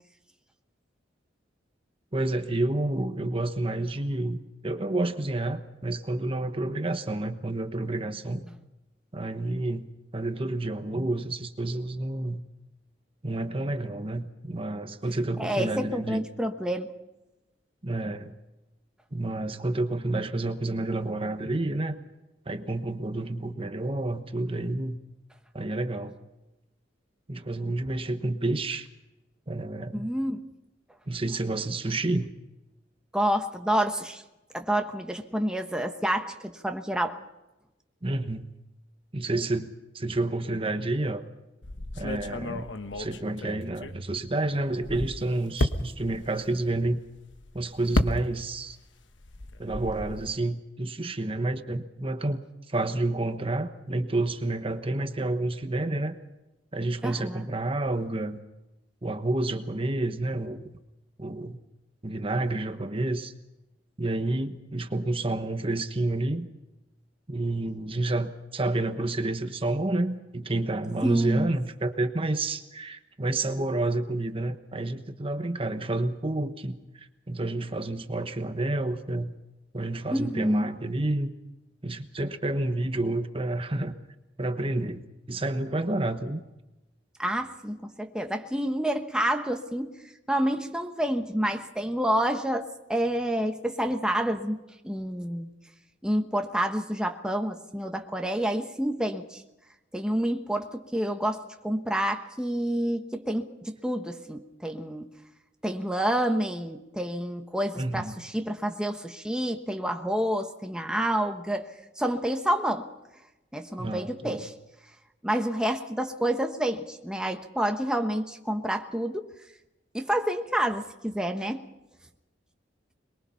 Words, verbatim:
Pois é, eu, eu gosto mais de. Eu, eu gosto de cozinhar, mas quando não é por obrigação, né? Quando é por obrigação, aí fazer todo dia almoço, essas coisas não, não é tão legal, né? Mas quando você tem a É, esse é que é oportunidade o de. grande problema. É, mas quando tem a oportunidade de fazer uma coisa mais elaborada ali, né? Aí compra um produto um pouco melhor, tudo aí, aí é legal. A gente gosta muito de mexer com peixe. Hum, Não sei se você gosta de sushi. gosto, adoro sushi. Adoro comida japonesa, asiática de forma geral. Uhum. Não sei se você você tiver a oportunidade aí, ó. Sledgehammer on Não sei como é que é aí na, na multi-talented. sua cidade, né? Mas aqui a gente tem uns, uns supermercados que eles vendem umas coisas mais elaboradas, assim, do sushi, né? Mas é- não é tão fácil de encontrar, nem todo supermercado tem, mas tem alguns que vendem, né? A gente consegue Aham. comprar alga, o arroz japonês, né? O, o, o vinagre japonês. E aí a gente compra um salmão fresquinho ali e a gente já sabendo a procedência do salmão, né? E quem tá Sim. manuseando, fica até mais, mais saborosa a comida, né? Aí a gente tenta dar uma brincada. A gente faz um poke, então a gente faz uns hot Philadelphia, ou a gente faz um Uhum. temaki ali. A gente sempre pega um vídeo ou outro para para aprender. E sai muito mais barato, né? Ah, sim, com certeza. Aqui em mercado, assim, normalmente não vende, mas tem lojas é, especializadas em, em- em importados do Japão, assim, ou da Coreia, aí sim vende. Tem uma em Porto que eu gosto de comprar que, que tem de tudo, assim. Tem, tem lamen, tem coisas para Uhum. sushi, para fazer o sushi, tem o arroz, tem a alga, só não tem o salmão, né? Só não vende Não, o tá. peixe, mas o resto das coisas vende, né? Aí tu pode realmente comprar tudo e fazer em casa se quiser, né?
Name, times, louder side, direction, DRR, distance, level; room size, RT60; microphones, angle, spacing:
voice 1, 2.1-4.4 4.6-8.5 9.1-9.9 10.1-12.4 13.2-16.2 17.8-18.3 19.1-22.0 22.5-25.0 25.5-26.2 27.3-28.9 29.5-30.1 31.1-32.3 38.0-38.4 39.1-41.2 41.9-47.0 47.5-48.8 49.6-52.4 52.7-56.2 56.7-58.4 59.0-60.7 61.2-61.6 62.0-63.3 64.0-66.5 67.3-79.3 79.7-81.3 81.8-83.9 84.4-86.4 107.8-108.2 113.8-114.4, right 2 dB, 30° right, 8 dB, 1.2 m, -29 dB
voice 2, 15.4-16.9 29.9-30.5 33.1-34.2 34.5-37.2 57.0-57.4 71.0-71.5 80.1-80.7 87.2-89.9 90.3-94.6 94.8-95.5 96.0-99.4 99.9-105.1 105.6-111.7 112.0-112.9 113.5-114.5 115.2-119.2 119.9-121.6, right 1 dB, 5° right, 4 dB, 1.1 m, -28 dB
sound 1, 41.6-44.3 44.7-48.7 49.0-50.3, left 1 dB, 80° left, 1.2 m, -32 dB
23.0 x 22.0 x 5.7 m, 0.99 s
head